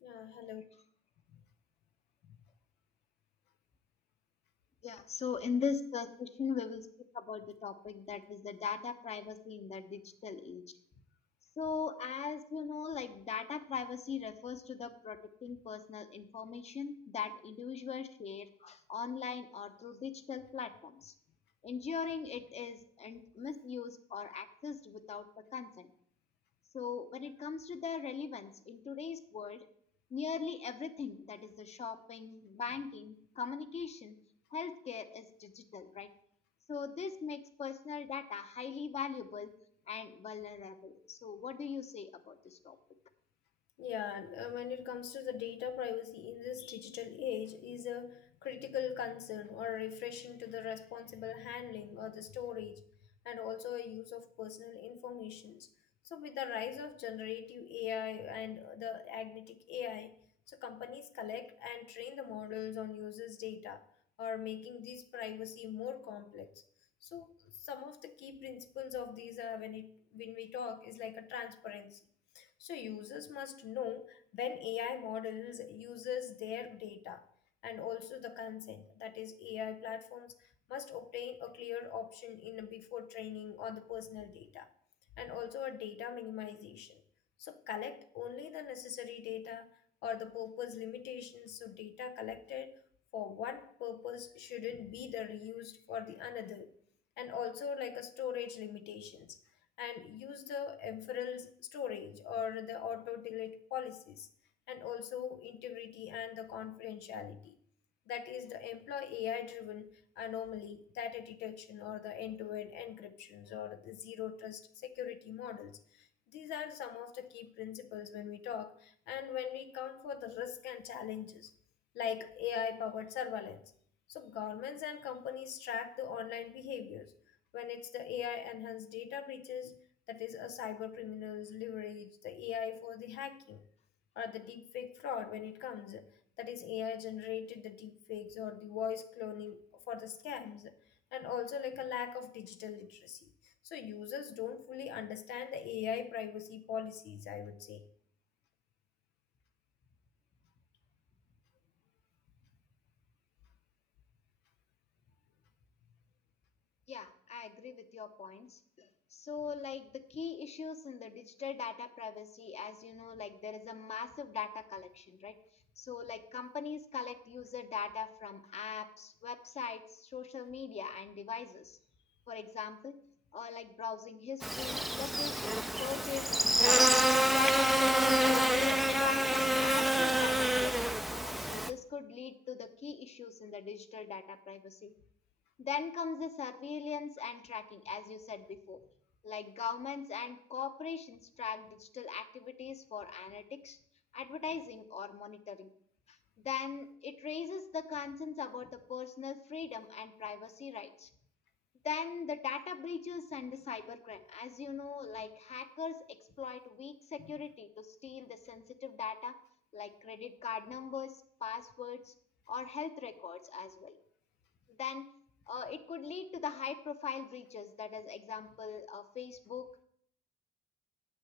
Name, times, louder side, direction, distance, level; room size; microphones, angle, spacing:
voice 1, 0.0-0.6 43.8-52.8 53.2-55.7 56.0-60.1 60.5-63.9 64.2-66.5 67.0-72.0 72.3-77.3 77.6-84.7 85.2-87.0 87.4-92.8 93.1-96.7 97.2-99.4 99.8-104.3 104.7-107.6 108.1-116.1 116.3-121.5 121.9-123.7 124.1-127.1 127.5-129.8 130.1-133.6 134.2-136.1 136.4-139.6 139.9-140.7 141.1-147.8, left 9 dB, 80° left, 0.7 m, -41 dB
voice 2, 4.8-6.9 7.1-10.6 11.6-21.1 21.6-25.3 25.5-25.9 26.7-29.6 30.1-34.2 34.5-36.1 36.7-39.5 39.9-42.8 156.9-165.3 165.8-171.8 172.3-173.0 173.3-177.7 178.2-184.9 185.6-188.8 189.2-193.8 194.1-195.7 196.1-196.2 196.4-201.1 201.8-206.0 206.4-209.4 209.7-212.1 212.5-213.9 214.7-215.0 215.5-219.7, left 6 dB, 40° left, 1.0 m, -41 dB
Buzz, 174.4-181.7, equal, ahead, 0.5 m, -28 dB
8.3 x 6.3 x 7.4 m
cardioid pair, 110°, 17 cm